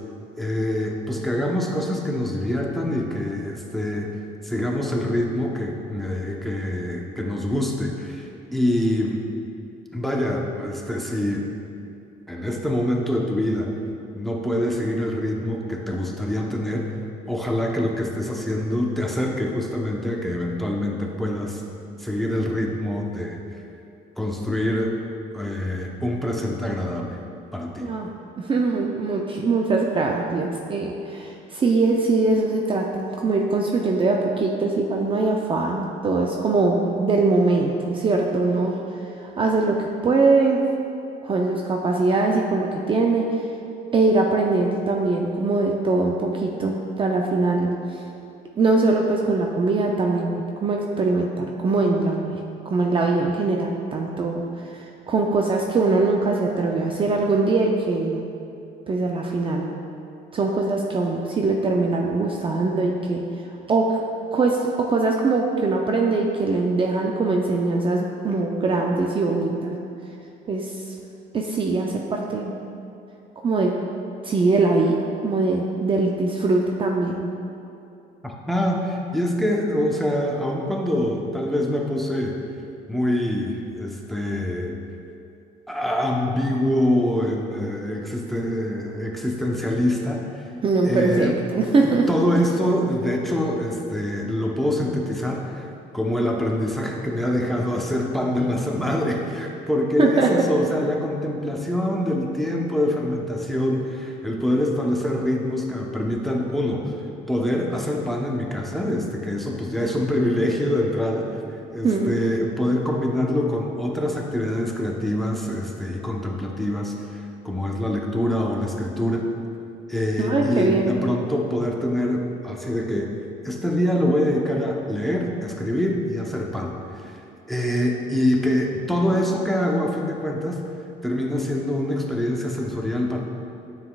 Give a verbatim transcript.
eh, pues que hagamos cosas que nos diviertan y que este, sigamos el ritmo que, eh, que, que nos guste. Y vaya, este, si en este momento de tu vida no puedes seguir el ritmo que te gustaría tener, ojalá que lo que estés haciendo te acerque justamente a que eventualmente puedas seguir el ritmo de construir eh, un presente agradable para ti. Much, muchas gracias. Eh, sí, sí, de eso se trata, como ir construyendo de a poquitos, igual no hay afán, todo es como del momento, ¿cierto? Uno hace lo que puede, con sus capacidades y con lo que tiene, e ir aprendiendo también como de todo un poquito, a la final, no solo pues con la comida, también como experimentar como en la, como en la vida en general, tanto con cosas que uno nunca se atrevió a hacer algún día y que pues a la final son cosas que a uno sí le terminaron gustando y que o, cos, o cosas como que uno aprende y que le dejan como enseñanzas como grandes y bonitas. Es, es sí, hace parte como de, sí, de la vida, como de, del disfrute también. Ajá, y es que, o sea, aun cuando tal vez me puse muy, este, ambiguo, eh, existen, existencialista, no, eh, todo esto, de hecho, este, lo puedo sintetizar como el aprendizaje que me ha dejado hacer pan de masa madre, porque es eso, o sea, la contemplación del tiempo de fermentación, el poder establecer ritmos que me permitan, uno, poder hacer pan en mi casa, este, que eso pues ya es un privilegio de entrada, este, mm. poder combinarlo con otras actividades creativas este, y contemplativas, como es la lectura o la escritura, eh, Ay, y de pronto poder tener así de que este día lo voy a dedicar a leer, a escribir y a hacer pan. Eh, y que todo eso que hago a fin de cuentas termina siendo una experiencia sensorial para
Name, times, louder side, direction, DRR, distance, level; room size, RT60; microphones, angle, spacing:
voice 1, 0.4-4.1 4.4-9.2 9.9-11.4 12.3-13.7 14.1-16.9 17.3-21.6 22.0-23.4 24.2-24.9 25.3-27.2 27.5-27.9 78.2-82.4 82.9-84.8 85.7-90.5 90.8-91.4 91.8-106.9 107.3-111.4 111.7-119.3 119.9-123.1 123.4-127.2 127.5-130.6 131.0-133.2, left 1 dB, ahead, -1 dB, 0.9 m, -25 dB
voice 2, 28.4-38.8 39.2-40.6 41.2-43.5 43.9-48.0 48.6-52.4 52.7-58.2 58.9-59.7 60.3-63.2 63.7-64.0 64.3-69.8 70.5-71.0 71.3-72.5 73.4-73.7 74.2-77.3 90.6-92.1 100.0-100.5 111.8-112.2 120.2-120.9, right 3 dB, 30° right, 0 dB, 0.5 m, -22 dB
9.4 x 7.2 x 2.3 m, 2.6 s
cardioid pair, 110°, 17 cm